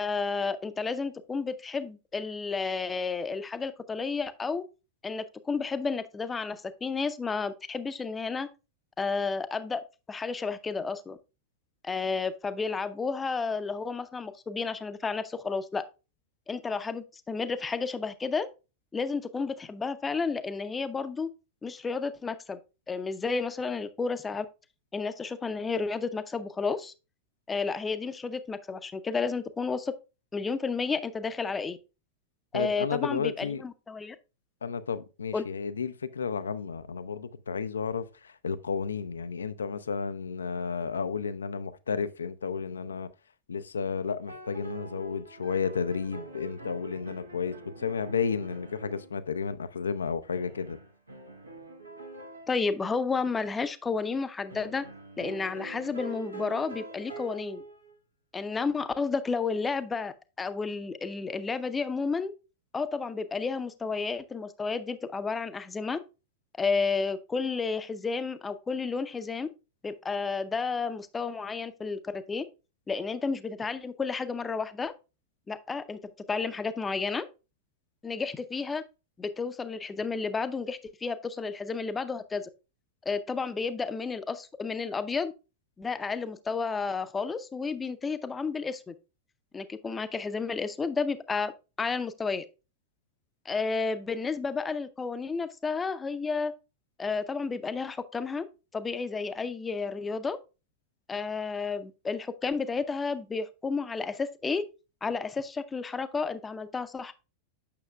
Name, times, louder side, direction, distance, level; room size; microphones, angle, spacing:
voice 1, 0.0-4.6 5.0-8.5 9.0-9.8 10.1-11.2 11.8-15.8 16.5-18.5 18.9-21.3 21.6-22.6 22.9-24.5 24.9-26.9 27.5-29.9 30.3-31.8 32.5-34.2 35.3-35.5 52.5-54.8 55.2-57.6 58.3-62.3 62.7-66.0 66.6-69.5 69.8-72.4 72.9-74.9 75.5-76.0 76.3-77.2 78.0-78.8 79.2-82.4 83.1-85.3 85.8-88.9 89.5-91.5 91.8-92.5 93.5-96.5 97.0-98.4 98.7-100.4 101.1-104.6 105.0-107.1, left 4 dB, 15° left, 0.6 m, -31 dB
voice 2, 32.5-33.6 34.6-43.1 43.5-50.8, left 6 dB, 70° left, 0.5 m, -32 dB
sound 1, 44.3-49.1 50.3-52.5 54.5-58.0, right 2 dB, 80° right, 1.2 m, -44 dB
8.6 x 6.3 x 2.3 m
figure-of-eight pair, 90°, 0 cm